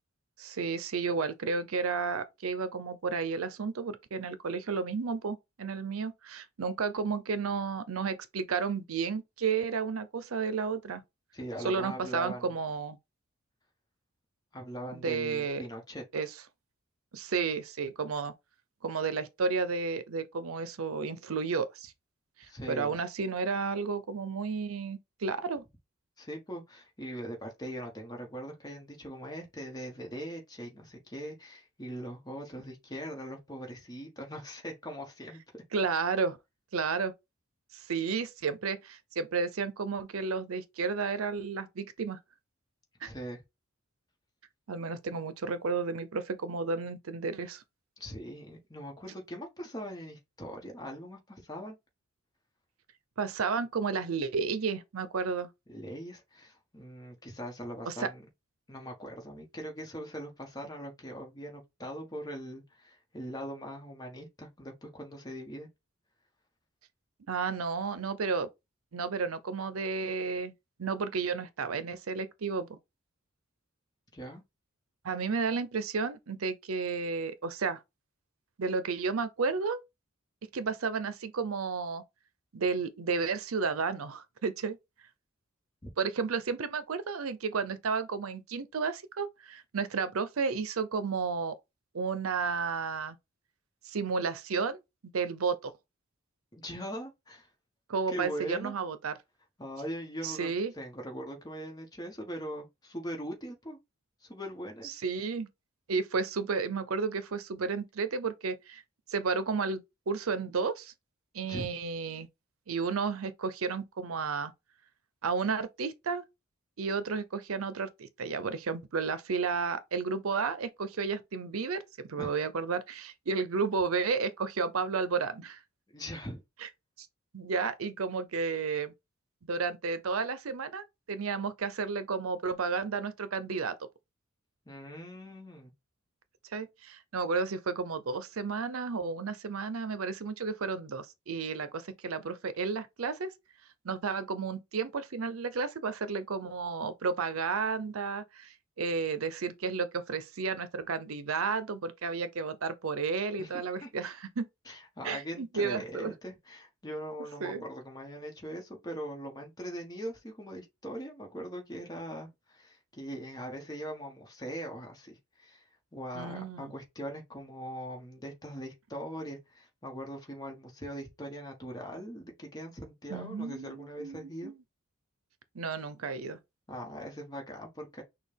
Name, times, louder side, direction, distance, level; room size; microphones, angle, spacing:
voice 1, 0.4-11.0 11.6-13.0 14.9-15.6 16.1-16.3 17.1-18.3 18.8-21.9 22.4-25.6 35.7-36.4 36.7-37.1 37.7-42.2 43.0-43.1 44.7-47.6 53.2-55.5 57.9-58.1 67.3-68.5 68.9-70.5 70.8-72.8 75.0-77.8 78.6-79.8 80.5-82.0 82.5-84.8 86.0-91.6 91.9-93.2 93.9-94.8 95.1-95.7 97.9-99.2 100.2-100.7 105.0-105.5 105.9-108.8 109.1-110.9 111.3-112.3 112.7-114.5 115.2-116.2 116.8-125.6 126.6-126.7 127.0-127.1 127.3-128.9 129.5-133.8 136.5-143.3 143.8-154.5 155.0-156.1 157.4-157.6 166.1-166.7 173.1-174.5 175.5-176.4, right 5 dB, 85° right, 0.6 m, -32 dB
voice 2, 11.3-12.6 14.5-16.0 22.4-22.9 26.2-35.6 43.0-43.4 48.0-51.8 55.7-58.2 58.7-65.7 74.1-74.4 85.8-85.9 96.5-97.5 98.1-98.7 99.6-103.8 104.2-105.0 111.4-111.7 122.2-122.3 125.9-126.4 134.7-135.7 153.4-153.9 154.6-165.6 165.9-174.5 176.7-178.0, equal, 20° left, 1.4 m, -41 dB
6.2 x 2.4 x 3.5 m
head